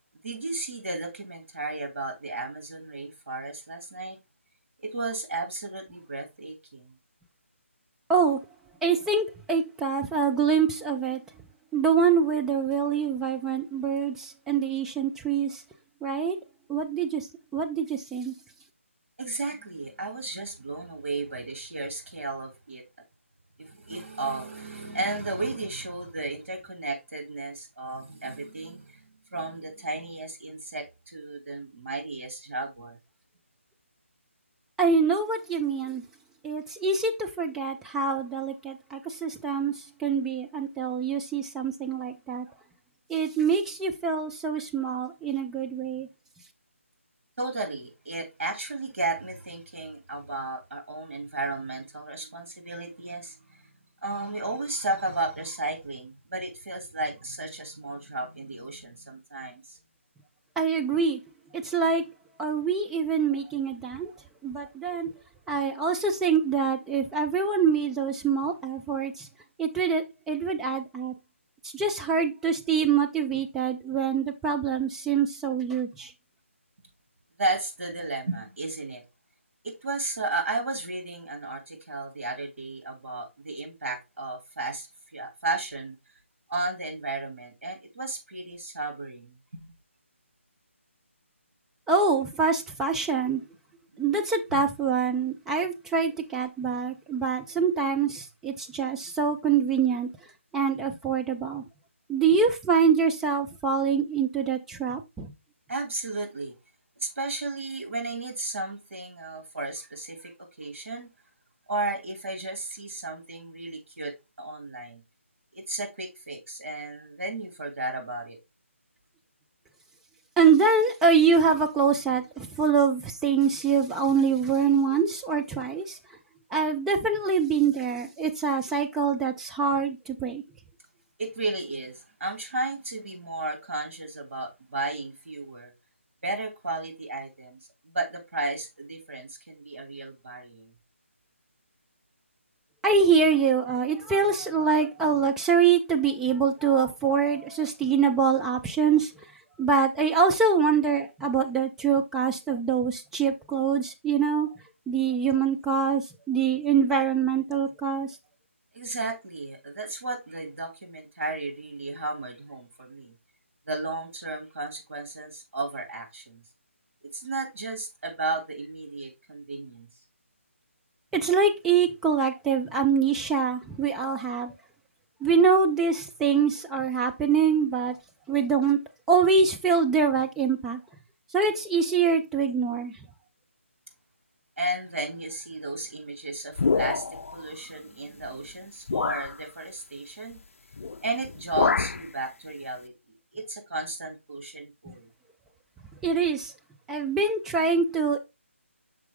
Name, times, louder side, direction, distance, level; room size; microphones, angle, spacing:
voice 1, 0.2-4.2 4.8-6.9 19.2-22.8 23.6-33.0 47.4-53.7 54.0-59.8 77.4-79.0 79.6-84.9 85.1-86.0 86.5-89.7 93.9-94.0 94.5-94.6 105.7-106.5 107.0-111.1 111.7-114.1 114.4-115.0 115.5-118.4 131.2-135.7 136.2-137.6 137.8-140.7 158.7-163.1 163.7-166.4 167.1-169.9 184.6-187.0 187.3-190.4 191.0-192.9 193.3-195.1, right 2 dB, 60° right, 2.7 m, -34 dB
voice 2, 8.8-11.2 11.7-15.6 16.0-16.4 16.7-17.3 17.5-18.3 34.8-36.0 36.4-39.7 40.0-42.5 43.1-46.1 60.6-61.2 61.5-62.0 62.4-64.1 64.4-65.1 65.5-69.3 69.6-71.1 71.6-76.1 91.9-93.4 94.0-100.1 100.5-101.6 102.1-105.3 120.4-126.0 126.5-130.4 142.8-149.1 149.6-154.5 154.9-158.1 171.1-174.5 175.2-177.9 178.3-178.8 179.1-180.8 181.3-182.9 194.9-195.0 196.0-196.5 196.9-198.2, right 5 dB, 5° right, 0.3 m, -24 dB
sound 1, 186.6-187.3 188.2-188.3 188.9-189.3 190.7-191.0 191.2-192.1, left 4 dB, 70° left, 0.4 m, -26 dB
5.9 x 4.6 x 3.5 m
figure-of-eight pair, 160°, 7 cm